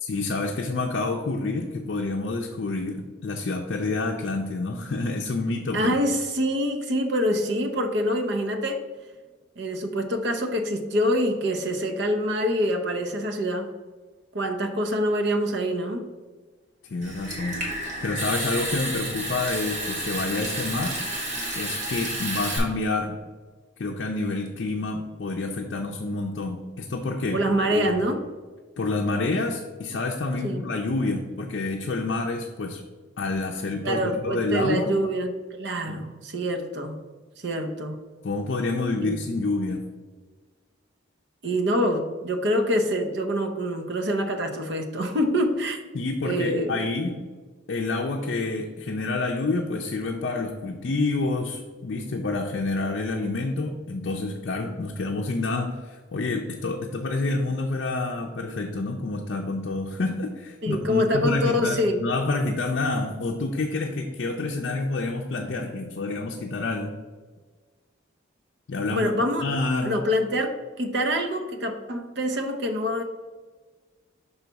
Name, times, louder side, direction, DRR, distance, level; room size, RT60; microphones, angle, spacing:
voice 1, 0.0-6.1 16.8-17.6 18.0-21.0 21.5-23.2 23.8-28.1 28.8-32.8 33.2-35.0 35.9-36.0 38.2-39.9 45.9-47.2 47.7-67.0 68.7-69.1 69.4-70.0, left 3 dB, 60° left, 1 dB, 0.5 m, -28 dB
voice 2, 5.7-8.8 9.6-13.7 14.3-16.1 27.3-28.2 30.4-30.7 33.8-37.0 37.4-38.0 39.0-39.2 41.4-45.8 46.2-46.8 60.6-62.0 68.9-69.5 69.8-73.0, equal, 60° right, 5 dB, 0.7 m, -25 dB
Water tap faucet / Sink (filling or washing) / Trickle dribble, 17.0-22.6, right 1 dB, 35° right, 1.4 m, -31 dB
5.6 x 4.0 x 4.6 m, 1.4 s
head